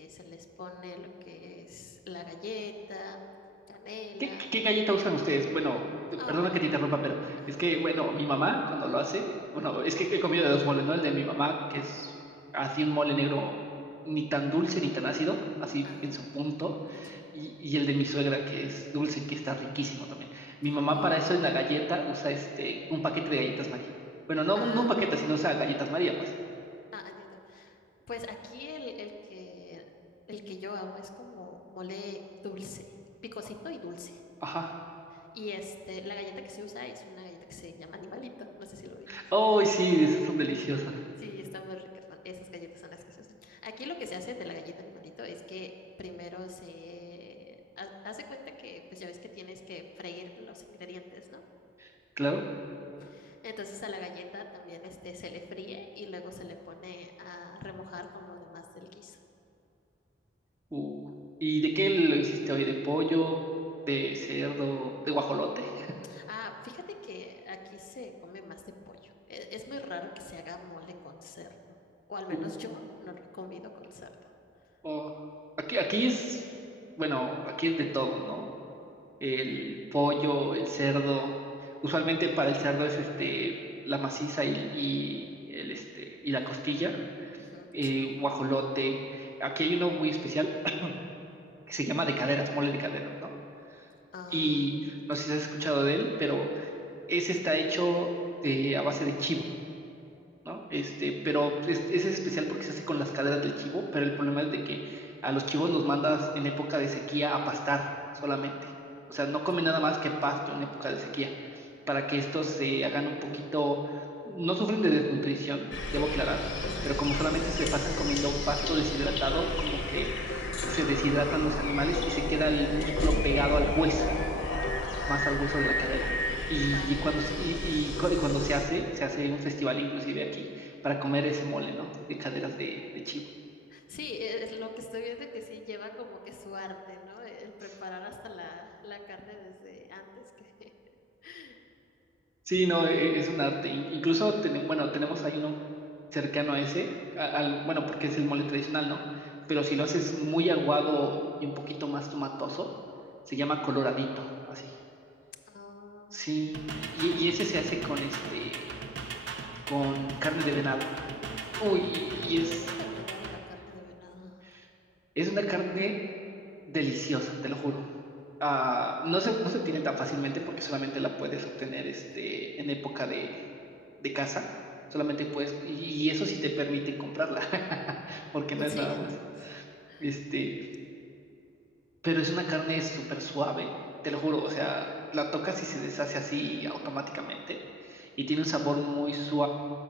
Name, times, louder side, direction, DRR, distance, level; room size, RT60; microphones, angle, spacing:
voice 1, 0.0-3.2 3.7-4.5 6.2-6.6 15.8-16.3 16.9-17.5 20.6-21.6 24.6-24.9 26.9-27.8 28.1-29.9 30.3-32.9 33.3-34.2 35.1-39.3 41.2-45.7 46.0-51.4 53.0-59.2 66.0-71.5 72.1-74.1 79.5-79.6 87.5-88.0 94.1-95.3 115.6-115.7 117.1-117.8 126.7-127.2 127.6-127.8 133.7-140.7 141.2-141.6 155.5-156.5 162.4-164.5 178.6-179.5 179.9-180.1, left 3 dB, 50° left, 6 dB, 0.4 m, -42 dB
voice 2, 4.2-5.8 6.1-12.1 12.5-13.6 14.0-23.9 24.3-26.3 34.4-34.7 39.1-41.0 51.8-51.9 52.2-52.4 60.7-61.0 61.4-63.4 63.9-65.9 72.3-72.5 74.8-75.2 75.7-76.4 77.0-78.5 79.2-81.3 81.6-83.6 83.9-87.4 87.7-90.9 91.7-93.3 94.3-96.7 97.1-98.1 98.4-99.4 100.5-107.9 108.2-108.7 109.1-116.5 116.8-124.1 125.1-131.9 132.2-133.2 142.5-145.5 146.1-146.9 147.2-152.7 153.3-154.8 156.1-158.8 159.7-160.9 161.6-162.6 164.4-164.6 165.2-165.9 166.7-167.9 168.4-173.5 174.0-174.4 174.9-177.6 178.1-179.1 179.4-179.6 180.0-180.5 182.0-183.7 184.0-189.5, right 1 dB, 15° right, 3 dB, 0.4 m, -30 dB
sound 1, 115.7-128.6, left 2 dB, 85° left, 0.6 m, -32 dB
sound 2, 156.5-163.4, right 4 dB, 70° right, 0.5 m, -39 dB
5.7 x 4.9 x 6.3 m, 2.8 s
head